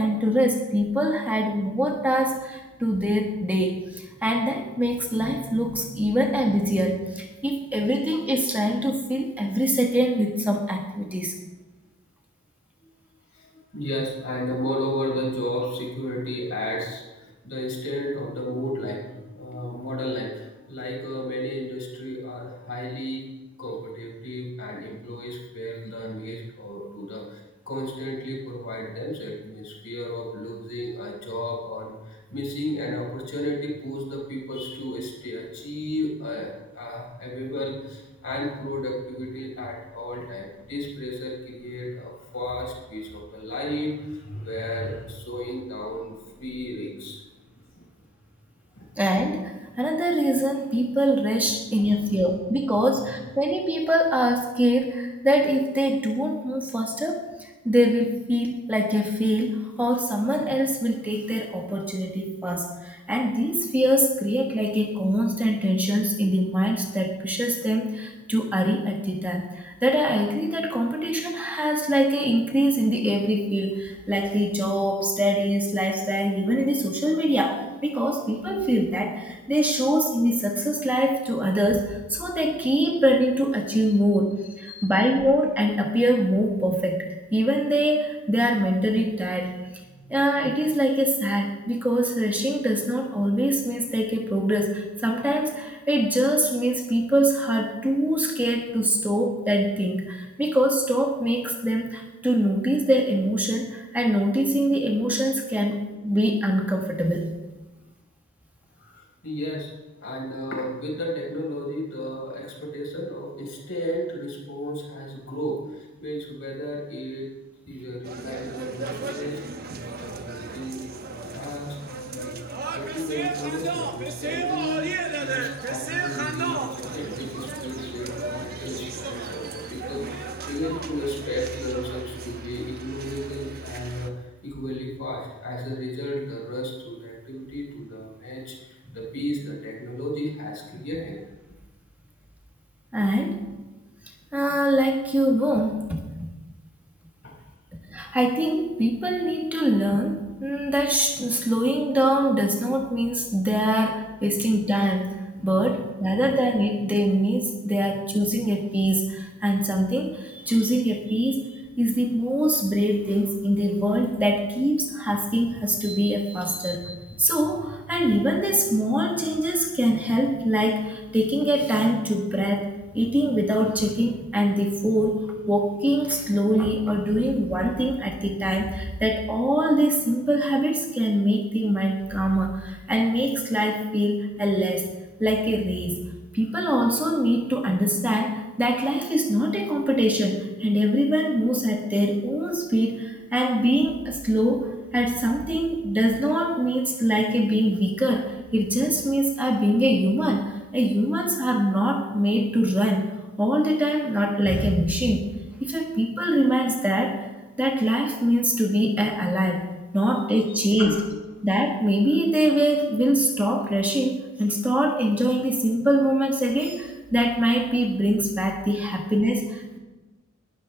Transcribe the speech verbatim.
and to rest. People had more tasks to their day, and that makes life looks even a busier if everything is trying to fill every second with some activities. Yes, and moreover, the job security adds the state of the mood life, uh, modern life. Like uh, many industry are highly competitive, and employees feel the need or to the constantly provide themselves. Means fear of losing a job or missing an opportunity push the people to stay achieve a, a available and productivity at all times. This pressure creates a fast piece of the life where slowing down free risks. And another reason people rush in a fear because many people are scared that if they don't move faster, they will feel like a fail or someone else will take their opportunity first. And these fears create like a constant tensions in the minds that pushes them to hurry at the time. That I agree that competition has like an increase in the every field, like the job, studies, lifestyle, even in the social media because people feel that they shows in the success life to others so they keep running to achieve more buy more and appear more perfect even they they are mentally tired. Uh, it is like a sad because rushing does not always means like a progress. Sometimes it just means people are too scared to stop and think because stop makes them to notice their emotion and noticing the emotions can be uncomfortable. Yes, and uh, with the technology, the expectation of instant response has grown. Means whether it is a replying to the message, uh, completing a task, or getting information instantly, has often been expected. This speed leads to mental pressure. People begin to expect themselves to be equally and uh, equally fast. As a result, the rush to the activity to the match the peace the technology has created. And uh, like you know, I think people need to learn mm, that sh- slowing down does not mean they are wasting time, but rather than it, they means they are choosing a peace and something. Choosing a peace is the most brave things in the world that keeps asking us to be a faster. So, and even the small changes can help, like taking a time to breathe, eating without checking and the phone, walking slowly, or doing one thing at the time. That all these simple habits can make the mind calmer and makes life feel a less like a race. People also need to understand that life is not a competition and everyone moves at their own speed and being slow at something does not mean like a being weaker. It just means a being a human. A humans are not made to run all the time, not like a machine. If a people reminds that that life means to be a alive, not a chased, that maybe they will, will stop rushing and start enjoying the simple moments again that might be brings back the happiness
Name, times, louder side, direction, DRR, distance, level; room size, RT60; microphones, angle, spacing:
voice 1, 0.0-11.3 49.0-89.6 90.1-107.3 142.9-143.4 144.3-146.0 147.9-155.1 155.4-161.4 161.8-172.6 172.9-184.9 185.2-186.0 186.3-203.1 203.4-205.2 205.6-207.3 207.6-211.0 211.4-219.8, equal, 10° right, 1 dB, 1.5 m, -23 dB
voice 2, 13.3-23.3 23.6-47.2 47.7-47.9 48.8-48.9 51.7-51.8 84.6-85.0 89.9-90.2 108.8-109.7 110.0-117.3 117.7-119.4 120.0-122.3 122.7-124.9 125.2-141.2 147.2-147.4 155.3-155.7 156.0-156.2 210.0-210.2 210.8-211.0, equal, 70° left, -2 dB, 4.8 m, -33 dB
sound 1, 118.0-134.1, right 4 dB, 50° right, 1.0 m, -33 dB
19.5 x 13.0 x 3.5 m, 1.1 s
head